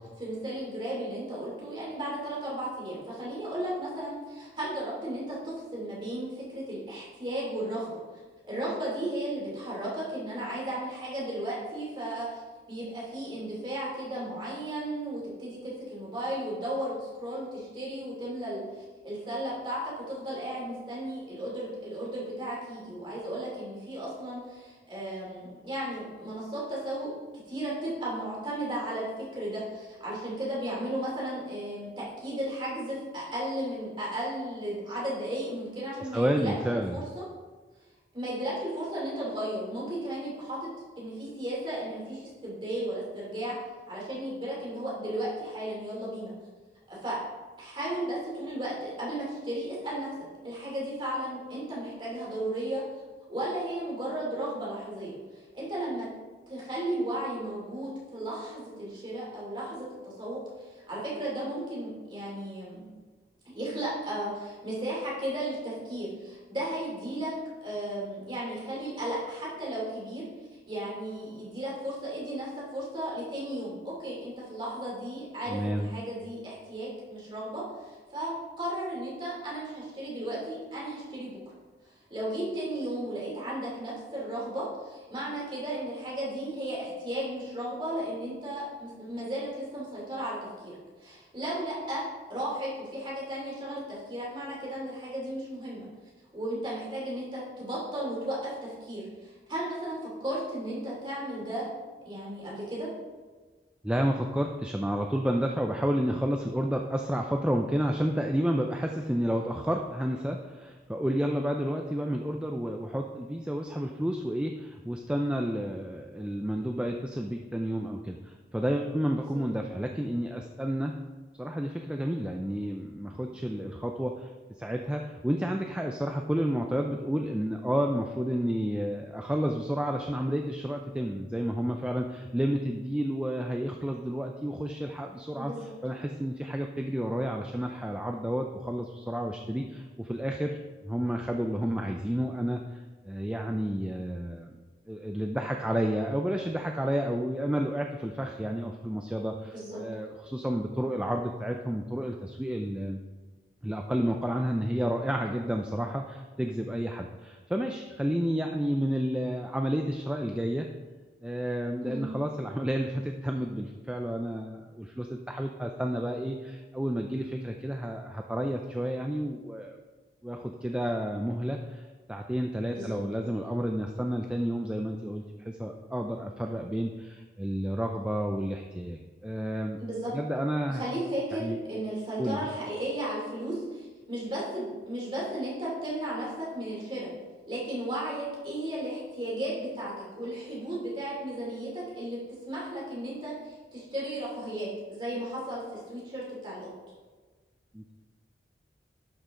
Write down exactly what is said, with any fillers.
في مثال الجراب اللي أنت قُلته يعني بعد ثلاثة، أربعة أيام، فخلّيني أقول لك مثلًا هل جرّبت إن أنت تفصل ما بين فكرة الاحتياج والرغبة؟ الرغبة دي هي اللي بتحرّكك إن أنا عايز أعمل حاجة دلوقتي، فبيبقى في اندفاع كده معيّن وتبتدي تمسك الموبايل وتدوّر وتسكرول وتشتري وتملى ال السلة بتاعتك وتفضل قاعد مستني الorder الorder بتاعك ييجي. وعايزة أقول لك إن في أصلًا آمم، يعني منصات تسوق كتيرة بتبقى مُعتمدة على الفكر ده، علشان كده بيعملوا مثلًا آآ، تأكيد الحجز في أقل من أقل عدد دقايق ممكنة عشان ما ثواني يدّيلكش فعلًا. الفرصة ما يدّيلكش الفرصة إن أنت تغيّر. ممكن كمان يبقى حاطط إن في سياسة إن ما فيش استبدال ولا استرجاع، علشان يجبرك إن هو دلوقتي حالًا يالّا بينا. فحاول بس طول الوقت قبل ما تشتري اسأل نفسك الحاجة دي فعلًا أنت محتاجها ضرورية والّا هي مجرد رغبة لحظية؟ أنت لمّا تخلّي الوعي موجود في لحظة الشراء أو لحظة التسوق، على فكرة ده ممكن يعني يخلق آآ مساحة كده للتفكير. ده هيدّي لك آمم يعني يخلّي القلق حتى لو كبير، يعني يدّي لك فرصة ادّي نَفْسك فرصة لتاني يوم. أوكي، أنت في اللحظة دي عارف إن تمام. الحاجة دي احتياج مش رغبة، فقرر إن أنت أنا مش هاشتري دلوقتي، أنا هاشتري بُكرة. لو جيت تاني يوم ولقيت عندك نَفْس الرغبة، معنى كده إن الحاجة دي هي احتياج مش رغبة، لإن أنت مس ما زالت لسه مسيطرة على تفكيرك. لو لأ، راحت وفي حاجة تانية شغلت تفكيرك، معنى كده إن الحاجة دي مش مهمة، وأنت محتاج إن أنت تبطّل وتوقّف تفكير. هل مثلًا فكّرت إن أنت تعمل ده يعني قبل كده؟ لا ما فكّرتش، أنا على طول باندفع وباحاول إنّي أخلّص الorder أسرع فترة ممكنة، عشان تقريبًا بابقى حاسس إنّي لو اتأخّرت هانسى، فاقول يالّا بقى دلوقتي واعمل order و وحُط الفيزا واسحب الفلوس وإيه، واستنى ال المندوب بقى يتصل بيك تاني يوم أو كده، فدايمًا باكون مندفع، لكن إنّي أستنى بصراحة دي فكرة جميلة، إنّي ما آخُدش ال الخطوة في ساعتها، وأنتِ عندِك حق الصراحة كل المعطيات بتقول إن آه المفروض إنّي أخلّص بسرعة علشان عملية الشراء تتم، زي ما هم فعلًا limited deal وهيخلص دلوقتي وخُش الحق بسرعة، فأنا بالضبط. أحس إن في حاجة بتجري ورايا علشان ألحق العرض دوّة وأخلّص بسرعة واشتريه، وفي الآخر هم خدوا اللي هم عايزينه، أنا آآ يعني آآ اللي اتضحك عليّا أو بلاش اتضحك عليّا أو أنا اللي وقعت في الفخ يعني أو في المصيدة، بالضبط. آآ خصوصًا بطرق العرض بتاعتهم وطرق التسويق ال اللي أقل ما يُقال عنها إن هي رائعة جدًا بصراحة، تجذب أي حد. فماشي، خلّيني يعني من ال عملية الشراء الجاية، آمم، لإن إمم. خلاص العملية اللي فاتت تمِّت بالفعل وأنا والفلوس اتسحبت، فهاستنى بقى إيه، أول ما تيجي لي فكرة كده ه هاتريث شوية يعني و وآخُد كده مهلة ساعتين، تلاتة لو بالضبط. لازم الأمر إني أستنى لتاني يوم زي ما أنتِ قُلتِ، بحيث أقدر أفرّق بين الرغبة والاحتياج. آمم، بالضبط. بجد أنا وخلّيك فاكر يعني إن السيطرة قولي. الحقيقية على الفلوس مش بس ب مش بس إن أنت بتمنع نَفْسك من الشِرا، لكن وعيك إيه هي الاحتياجات بتاعتك والحدود بتاعة ميزانيتك اللي بتسمح لك إن أنت تشتري رفاهيات، زي ما حصل في الsweatshirt بتاع القط.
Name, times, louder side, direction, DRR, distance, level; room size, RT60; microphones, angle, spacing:
voice 1, 0.2-7.9 8.4-12.3 12.7-19.8 20.1-27.1 27.5-37.2 38.1-40.6 41.0-43.5 43.9-46.3 46.9-47.2 47.6-50.1 50.4-52.8 53.3-56.1 56.5-62.9 63.4-67.3 67.6-70.2 70.7-81.4 82.1-90.7 91.0-92.0 92.3-95.9 96.3-101.7 102.0-102.9 119.3-119.4 135.3-135.6 149.5-149.8 161.8-162.1 172.7-173.0 179.8-180.1 180.7-187.1 187.5-192.2 192.4-196.7, right 1 dB, 30° right, -5 dB, 2.9 m, -35 dB
voice 2, 36.1-37.0 75.5-75.9 103.8-121.0 121.4-124.3 124.6-135.5 135.8-140.6 140.8-142.8 143.1-144.6 144.9-153.0 153.6-160.7 161.2-169.8 170.2-179.8 180.1-180.8 181.3-181.6 182.2-182.4 197.7-197.9, equal, 5° right, 2 dB, 0.3 m, -31 dB
11.5 x 5.2 x 3.7 m, 1.3 s
head